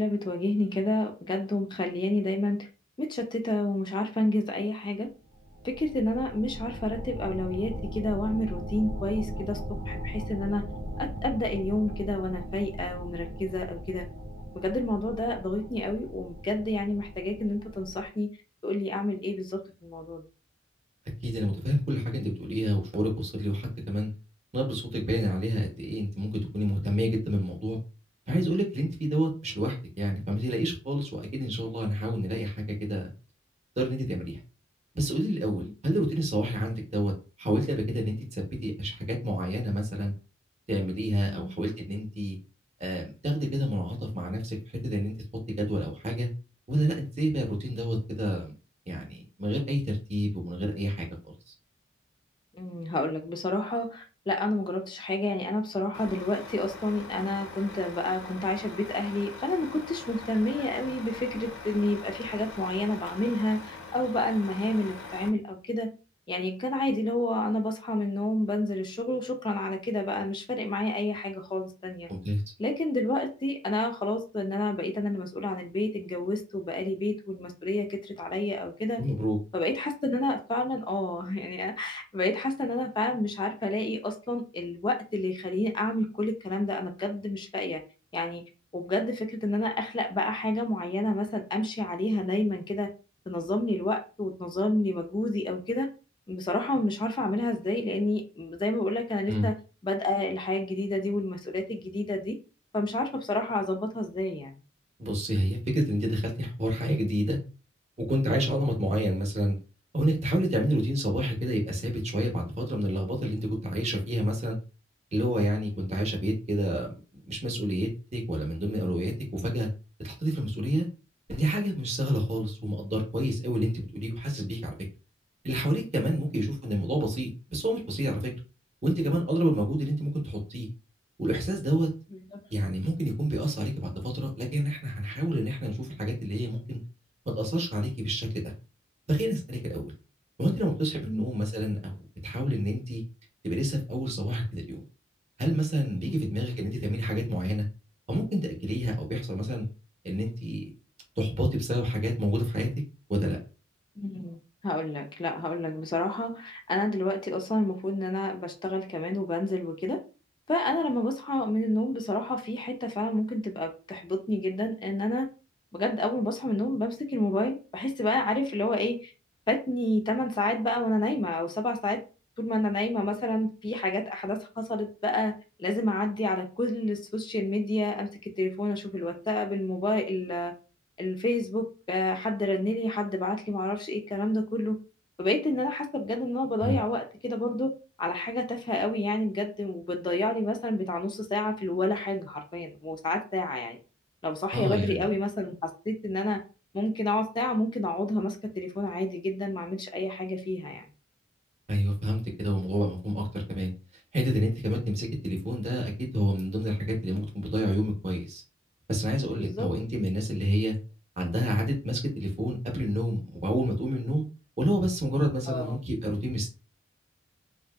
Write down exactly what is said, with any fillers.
بتواجهني كده بجد ومخلّياني دايمًا متشتتة ومش عارفة أنجز أي حاجة، فكرة إن أنا مش عارفة أرتّب أولوياتي كده وأعمل روتين كويس كده الصبح، بحيث إن أنا أت أبدأ اليوم كده وأنا فايقة ومركّزة أو كده. بجد الموضوع ده ضاغطني أوي، وبجد يعني محتاجاك إن أنت تنصحني تقول لي أعمل إيه بالضبط في الموضوع ده. أكيد أنا متفهم كل حاجة أنتِ بتقوليها، وشعورِك واصل لي، وحتى كمان نبرة صوتِك باين عليها قد إيه أنتِ ممكن تكوني مهتمية جدًا بالموضوع، فعايز أقول لِك اللي أنتِ فيه دوّة مش لوحدِك يعني، فما تقلقيش خالص، وأكيد إن شاء الله هنحاول نلاقي حاجة كده تقدري إن أنتِ تعمليها. بس قولي لي الأول، هل الروتين الصباحي عندِك دوّة حاولتِ قبل كده إن أنتِ تثبّتي أش حاجات معيّنة مثلًا تعمليها، أو حاولتِ إن أنتِ آآ تاخدي كده منعطف مع نفسِك في حتة إن أنتِ تحطّي جدول أو حاجة، والّا لأ أنتِ سايبة الروتين دوّة كده يعني من غير أي ترتيب ومن غير أي حاجة خالص؟ إمم، هاقول لك بصراحة لأ، أنا ما جرّبتش حاجة، يعني أنا بصراحة دلوقتي أصلًا أنا كنت بقى كنت عايشة في بيت أهلي، فأنا ما كنتش مهتمية أوي بفكرة إن يبقى في حاجات معيّنة باعملها أو بقى المهام اللي بتتعمل أو كده، يعني كان عادي اللي هو أنا باصحى من النوم، بانزل الشغل وشكرًا على كده بقى، مش فارق معايا أي حاجة خالص تانية. ممتاز. لكن دلوقتي أنا خلاص إن أنا بقيت أنا اللي مسؤولة عن البيت، اتجوّزت وبقى لي بيت والمسؤولية كترت عليّا أو كده، مبروك. فبقيت حاسة إن أنا فعلًا آه، يعني بقيت حاسة إن أنا فعلًا مش عارفة ألاقي أصلًا الوقت اللي يخلّيني أعمل كل الكلام ده، أنا بجد مش لاقية، يعني وبجد فكرة إن أنا أخلق بقى حاجة معيّنة مثلًا أمشي عليها دايمًا كده تنظّم لي الوقت وتنظّم لي مجهودي أو كده، بصراحة مش عارفة أعملها إزاي، لإني زي ما باقول لك أنا إمم. لسه بادئة الحياة الجديدة دي والمسؤوليات الجديدة دي، فمش عارفة بصراحة أضبّطها إزاي يعني. بُصّي، هي فكرة إن أنتِ دخلتِ حوار حياة جديدة، وكنتِ عايشة على نمط معيّن مثلًا، أو إنِّك تحاولي تعملي روتين صباحي كده يبقى ثابت شوية بعد فترة من اللخبطة اللي أنتِ كنتِ عايشة فيها مثلًا، اللي هو يعني كنتِ عايشة بيت كده مش مسؤوليتِك ولا من ضمن أولوياتِك، وفجأة اتحطيتِ في المسؤولية، دي حاجة مش سهلة خالص، ومقدّر كويس أوي اللي أنتِ بتقوليه وحاسس بيكِ على فكرة. اللي حواليكِ كمان ممكن يشوفوا إن الموضوع بسيط، بس هو مش بسيط على فكرة، وأنتِ كمان أدرى بالمجهود اللي أنتِ ممكن تحطيه، والإحساس دوّة بالضبط. يعني ممكن يكون بيأثّر عليكِ بعد فترة، لكن إحنا هنحاول إن إحنا نشوف الحاجات اللي هي ممكن ما تأثّرش عليكِ بالشكل ده. فخلّيني أسألِك الأول، هو أنتِ لمّا بتصحي من إمم. النوم مثلًا أو بتحاولي إن أنتِ تبقي لسه في أول صباحِك من اليوم، هل مثلًا بييجي في دماغِك إن أنتِ تعملي حاجات معيّنة أو ممكن تأجّليها، أو بيحصل مثلًا إن أنتِ تُحبطي بسبب حاجات موجودة في حياتِك والّا لأ؟ إمم، هاقول لك، لأ هاقول لك بصراحة أنا دلوقتي أصلًا المفروض إن أنا باشتغل كمان وبانزل وكده، فأنا لمّا باصحى من النوم بصراحة في حتّة فعلًا ممكن تبقى بتحبطني جدًا، إن أنا بجد أول ما باصحى من النوم بامسك الموبايل، باحس بقى عارف اللي هو إيه، فاتني ثمان ساعات بقى وأنا نايمة أو سبع ساعات طول ما أنا نايمة مثلًا، في حاجات أحداث حصلت بقى لازم أعدّي على كل السوشيال ميديا، أمسك التليفون أشوف الواتساب، الموبايل الفيسبوك، آآ حد رَنّ لي، حد بعت لي، ما أعرفش إيه الكلام ده كلّه، فبقيت إن أنا حاسة بجد إن أنا إمم. باضيّع وقت كده برضه على حاجة تافهة أوي يعني بجد، وبتضيّع لي مثلًا بتاع نُص ساعة في الولا حاجة حرفيًا، وساعات ساعة يعني، لو صاحية آه، بدري يعني أوي مثلًا وحسيت إن أنا ممكن أقعد ساعة، ممكن أقعدها ماسكة التليفون عادي جدًا، ما أعملش أي حاجة فيها يعني. أيوه فهمتِك كده، والموضوع بقى مفهوم أكتر كمان. حتّة إن أنتِ كمان تمسكي التليفون ده أكيد هو من ضمن الحاجات اللي ممكن تكون بتضيّع يومِك كويس. بس أنا عايز أقول لِك، هو بالضبط. أنتِ من الناس اللي هي عندها عادة مَسْك التليفون قبل النوم وأول ما تقومي من النوم، والّا هو بس مجرّد مثلًا آه. ممكن يبقى روتين مس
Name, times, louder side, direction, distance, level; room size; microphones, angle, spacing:
voice 1, 0.0-2.7 3.0-5.1 5.6-9.6 9.9-10.7 11.0-14.1 14.5-18.3 18.6-20.2 41.2-41.5 52.5-65.9 66.3-72.1 72.6-79.0 79.5-87.8 88.1-88.4 88.7-92.9 93.3-95.9 96.3-99.6 99.8-102.4 102.7-104.5 115.7-115.9 132.1-132.4 141.1-141.2 146.0-146.2 154.0-154.4 154.6-160.0 160.5-165.3 165.7-169.1 169.5-172.0 172.4-180.5 181.0-184.8 185.2-187.7 188.0-193.8 194.2-196.4 196.7-200.9 209.4-209.7 215.5-215.8, left 1 dB, 25° left, 0.4 m, -29 dB
sound 1, 5.2-18.1, equal, 75° right, 0.6 m, -38 dB
voice 2, 21.2-24.1 24.5-27.8 28.3-33.1 33.8-34.4 34.9-37.1 37.4-40.1 40.7-42.4 42.8-44.6 44.8-45.1 45.6-46.3 46.7-48.5 48.9-51.1 72.1-72.4 79.0-79.4 99.3-99.5 105.0-107.4 108.0-109.6 109.9-114.6 115.1-117.0 117.3-119.7 120.0-120.8 121.3-124.7 125.4-128.3 128.8-130.7 131.2-131.9 132.5-136.8 137.3-138.3 139.1-139.8 140.4-142.0 142.2-143.0 143.4-144.8 145.4-147.6 148.1-149.6 150.0-150.7 151.2-152.7 153.1-153.4 186.6-186.8 194.5-195.1 201.7-203.7 204.1-208.4 208.9-210.7 211.2-214.2 214.6-216.5, equal, 35° right, 0.7 m, -29 dB
Truck, 55.9-65.3, left 4 dB, 75° left, 0.5 m, -43 dB
2.6 x 2.6 x 2.2 m
head